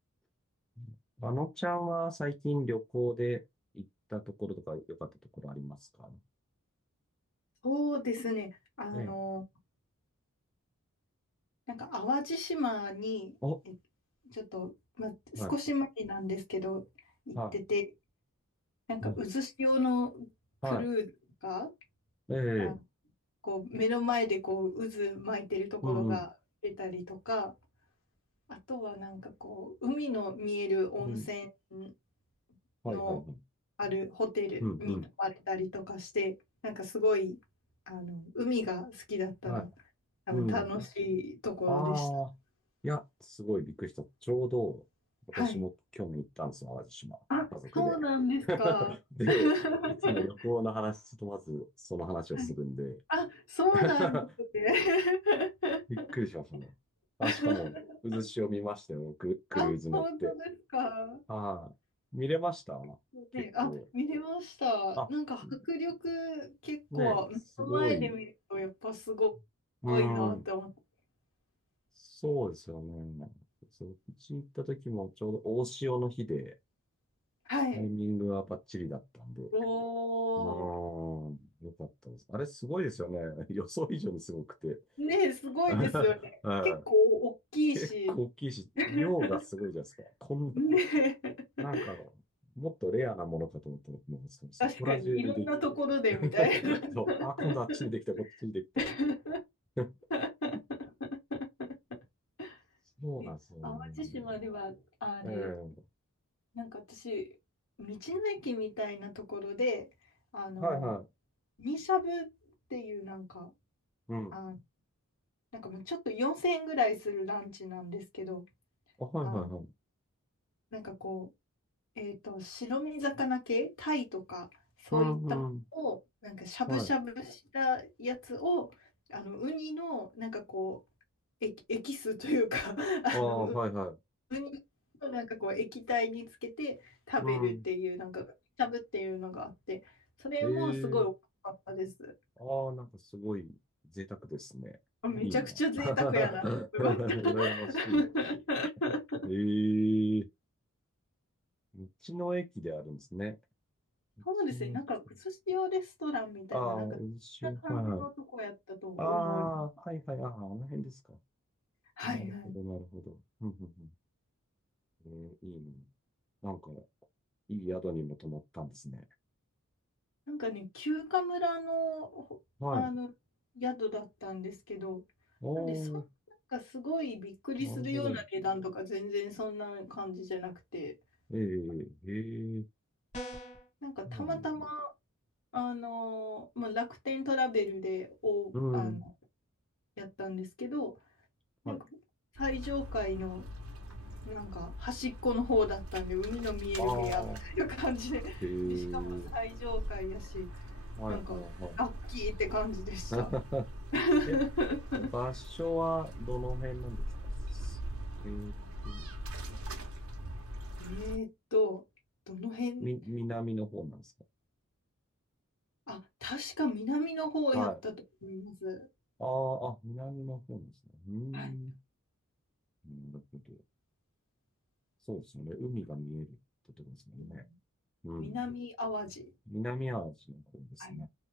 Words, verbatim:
あのちゃんは最近旅行で行ったところとか良かったところありますか？そうですね。あええ。の、なんか淡路島に、お、え、ちょっと、まあ、はい。少し前なんですけど、行っはてて、なんい。か渦潮のクはルーが、い。えあ、え。こう、目の前でこう、渦巻いてるところうん。が出たりとか、あとはなんかこう、海の見えるうん。温泉はいはいはのい。あるホテルうん。うん。に泊まれたりとかして、なんかすごい、あの、海が好きだったら、はい。多分うん。楽しいところでした。ああ。いや、すごいびっくりした。ちょうどはい。私も興味行ったんですよ、淡路島。あ、家族で。そうなんですか。で、いつも旅行の話とまずその話をはい。するんで、あ、そうなんですね。びっくりしましたね。あ、しかも、渦潮見ましたよ。ク、クルーあ、ズ乗って。本当ですか。はい。見れましたね、あ、結構。見れました。あ、なんか迫力結ね、構目すの前でごい。見るとやっぱすごういなってん。思って。そうですよね。そっち行った時もちょうど大潮の日で、はい。タイミングはバッチリだったんで、うおー。ーん、よかったです。あれすごいですよね。予想以上にすごくて。ねえ、すごいですよね。結構はい。大きい結構し。大きいし、量がすごいじゃないですか。こんな、ねえ。なんか、もっとレアなものかと思ったら、もうそ、そこら確かに、いろん中にできて、なところでみたいな。そう、あ、今度あっちにできた、こっちにできた。そうなんでですよ淡路島ね。では、あえれ、え、なんか私、道の駅みたいなところで、あの、はいはい。ミしゃぶっていうなんか、うん。あ、なんかもうちょっとよんせんえんぐらいするランチなんですけど、あ、はいはいあ、はい。なんかこう、えっと、白身魚系、タイとか、うそういったもんうん。のを、なんかしゃぶはい。しゃぶしたやつを、あの、ウニの、なんかこう、エキ、エキスというか、あの、ああ、ウはいはい。ウニのなんかこう、液体につけて食べるっうん。ていう、なんか、しゃぶっていうのがあって、それもすごいええ、大きかったです。ああ、なんかすごい贅沢ですね。あ、めちゃくいいな。ちゃ贅沢やなと思いまし羨ましい。た。ええ、道の駅であるんですね。道そうですね。の駅。なんか、寿司用レストランみたいな、ああ、なんか、そん一応、な感じはいはい。のとこやったとあ思います。あ、はいはい、ああ、あの辺ですか。はいはい。なるほど、なるほど。うんうんうん。えーいいね。なんか、いい宿にも泊まったんですね。なんかね、休暇村の、ほはい。あの、宿だったんですけど、なんで、そんおー、なんかすごいびっくりなするようなるほど。値段とか全然そんな感じじゃなくて、ええええ、なんかたまたま、そうなんだ。あの、まあ、楽天トラベルで、お、うん。あの、やったんですけど、なはい。んか最上階のなんか端っこの方だったんで、海の見えある部屋みたあ、いな感じで、へでしかもえ、最上階やし、はいはいなんかはい。ラッキーって感じでした。え、場所はどの辺なんですか？えーっと、えーっと、どの辺、み、南の方なんですか？あ、確か南の方やはい。ったと思います。ああ、あ、南の方ですね。うーはい。ん。なるほど。そうですよね。海が見えるってとこですもんね。うん。南淡路。南アジアの方ではい。すね。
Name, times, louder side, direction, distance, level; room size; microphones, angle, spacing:
voice 1, 0.8-3.4 3.7-5.1 5.4-6.2 8.9-9.1 13.4-13.6 15.4-15.5 17.4-17.5 19.0-19.2 20.6-20.9 22.3-22.8 25.8-26.3 31.0-31.3 32.8-33.4 34.6-35.0 39.5-39.7 40.3-40.7 41.7-42.3 42.8-44.8 45.3-45.7 46.0-47.2 47.5-47.9 48.5-49.5 50.0-53.0 53.7-54.3 55.9-56.7 57.2-57.7 58.0-60.3 61.3-61.7 62.1-63.0 63.6-63.8 65.0-65.1 65.4-65.6 66.9-67.2 67.6-68.1 69.8-70.4 72.0-73.4 73.8-76.5 77.7-79.5 80.4-84.8 85.7-86.1 86.4-86.8 87.7-90.6 91.6-92.1 92.6-95.5 96.2-98.9 99.8-99.9 103.0-104.2 105.2-105.8 110.6-111.1 114.1-114.4 119.0-119.7 124.9-125.6 126.7-126.9 133.1-133.9 137.2-137.6 140.4-141.1 142.4-143.6 143.9-144.8 145.2-145.5 145.8-148.0 149.2-150.3 151.7-153.4 154.5-154.8 156.5-158.1 159.0-161.2 162.0-163.9 165.0-165.9 166.4-166.9 167.5-169.0 172.6-172.9 175.4-176.1 177.6-178.2 181.3-182.7 184.1-184.4 188.5-189.0 191.7-191.8 196.8-197.4 198.4-199.3 201.0-201.8 203.1-203.7 204.3-204.4 205.1-207.1 207.5-207.8 208.2-208.5 208.8-209.1 212.8-214.1 217.5-217.8 219.2-220.7 221.0-221.8 222.8-223.6 225.1-226.4 226.8-227.4 228.0-228.4 229.5-231.1, equal, 5° left, 0.3 m, -36 dB
voice 2, 7.6-9.4 11.7-13.3 14.3-16.8 17.3-17.8 18.9-20.3 20.6-21.1 21.4-21.7 22.6-22.7 23.4-26.3 26.6-27.5 28.5-31.9 32.9-33.2 33.8-36.4 36.6-37.4 37.9-39.7 40.3-42.1 45.3-45.6 47.3-48.9 49.3-50.3 52.4-52.5 53.1-54.2 54.5-56.1 57.2-57.8 59.5-61.2 63.1-68.2 68.5-69.3 69.9-70.7 77.5-77.9 79.5-80.7 85.0-86.1 86.9-88.1 88.8-89.3 90.5-92.0 94.6-97.9 98.8-99.4 100.1-102.0 102.4-102.6 103.2-103.3 103.6-105.5 106.5-107.3 107.8-109.9 110.3-110.9 111.6-112.3 112.7-113.5 114.3-114.5 115.5-118.4 119.2-119.5 120.7-121.3 122.0-124.5 124.8-125.4 125.7-126.0 126.2-128.7 129.1-130.8 131.4-133.6 134.3-134.5 135.0-136.8 137.1-138.2 138.6-139.8 140.2-141.1 141.4-142.1 145.0-146.5 146.7-149.3 154.2-156.9 157.6-159.4 162.0-162.5 170.3-172.2 172.7-173.1 173.5-175.0 175.6-175.8 176.5-180.9 183.8-184.9 185.5-189.0 190.0-191.0 191.6-191.8 192.4-193.5 194.2-197.3 197.5-200.5 201.1-201.4 201.8-203.3 203.9-205.1 210.8-211.8 212.3-213.0 215.9-217.9 218.2-218.9 221.3-221.5 227.2-227.4 228.2-229.3 230.8-231.1, left 2 dB, 65° left, 1.4 m, -33 dB
sound 1, 183.1-183.7, equal, 35° left, 1.1 m, -42 dB
sound 2, 192.4-211.2, equal, 70° right, 0.8 m, -41 dB
2.8 x 2.1 x 3.3 m
head